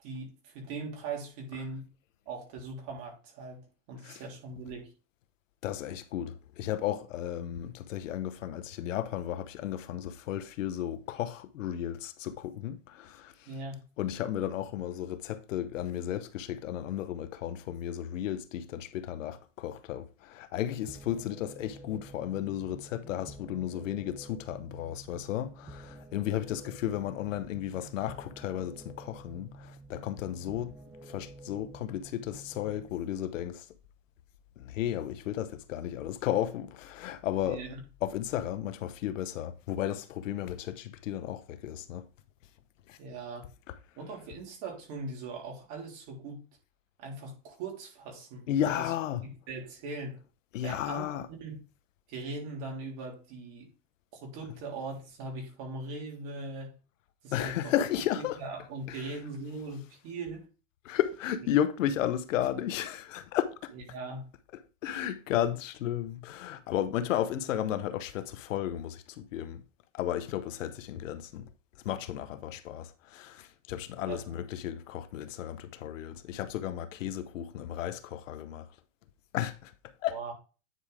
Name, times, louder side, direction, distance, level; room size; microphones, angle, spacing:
voice 1, 0.0-1.8 2.3-3.6 3.9-4.9 13.5-13.8 37.4-37.8 43.0-43.4 44.0-46.4 47.0-48.9 49.2-50.2 50.6-51.6 52.1-53.7 54.2-56.7 57.2-57.7 58.4-60.5 63.9-64.2 74.1-74.4 80.1-80.3, right 3 dB, 50° right, 3.5 m, -40 dB
voice 2, 5.6-13.5 14.0-30.7 31.0-33.7 34.6-37.6 38.0-42.1 42.9-43.0 43.7-43.8 48.5-49.3 50.5-51.3 54.5-54.6 57.3-58.4 58.9-59.1 60.8-63.7 64.8-69.6 69.9-71.5 71.8-78.7 79.3-79.7 80.0-80.2, left 11 dB, 80° left, 1.0 m, -34 dB
sound 1, 20.9-32.9, right 2 dB, 5° right, 0.8 m, -50 dB
9.6 x 4.8 x 3.5 m
supercardioid pair, 135°, 38 cm